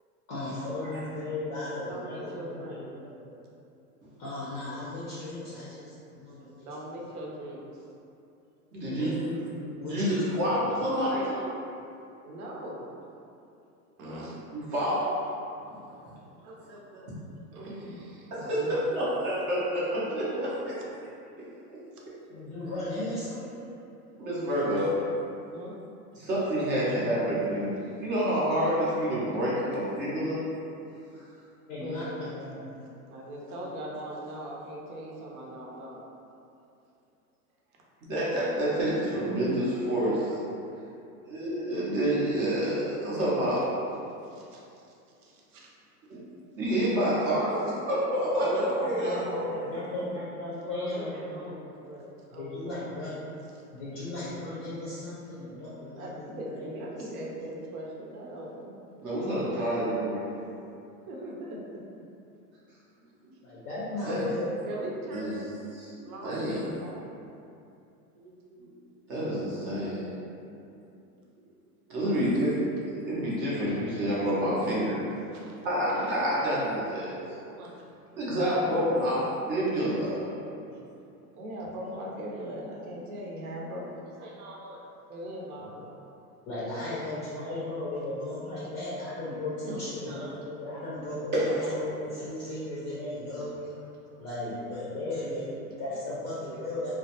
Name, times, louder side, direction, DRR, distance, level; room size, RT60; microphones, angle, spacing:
voice 1, 0.3-2.9 3.2-3.3 4.2-6.7 7.2-7.3 8.9-10.2 10.7-10.8 22.3-23.7 31.7-32.7 48.8-49.2 49.6-51.5 52.3-53.1 53.7-57.5 63.4-64.5 78.7-79.1 85.6-85.7 86.4-93.7 94.2-96.9, left 2 dB, 35° left, -9 dB, 0.5 m, -36 dB
voice 2, 1.9-2.8 6.6-7.9 12.2-12.8 13.9-14.4 16.4-17.1 17.5-18.8 20.1-20.5 21.6-21.7 24.5-25.0 25.5-25.7 30.7-30.8 31.8-32.3 33.1-36.1 44.2-45.7 47.2-47.3 47.6-47.7 48.4-50.2 50.6-52.8 53.1-53.2 56.0-58.7 61.1-61.8 63.0-63.7 64.0-64.4 64.6-65.5 66.0-67.0 68.2-68.8 70.5-71.0 71.4-71.6 71.9-72.3 73.0-73.1 75.3-75.7 77.3-78.3 80.6-86.0 87.9-88.4 88.9-89.0 89.7-90.4 92.2-92.3 93.4-93.5 94.1-94.2 96.6-96.7, equal, 65° right, -3 dB, 0.7 m, -41 dB
voice 3, 8.7-9.1 9.9-11.5 14.5-15.5 16.0-16.2 18.3-20.5 24.2-24.9 26.2-27.7 28.0-30.4 31.1-31.2 38.0-40.4 41.2-43.6 46.1-46.2 46.6-49.4 59.0-60.2 64.1-64.2 65.1-65.3 65.7-65.9 66.2-66.6 69.1-70.1 71.9-75.0 75.6-77.3 78.2-79.1 79.5-80.2 91.3-91.7, equal, 25° right, -8 dB, 0.4 m, -28 dB
2.2 x 2.1 x 2.8 m, 2.6 s
hypercardioid pair, 130°, 47 cm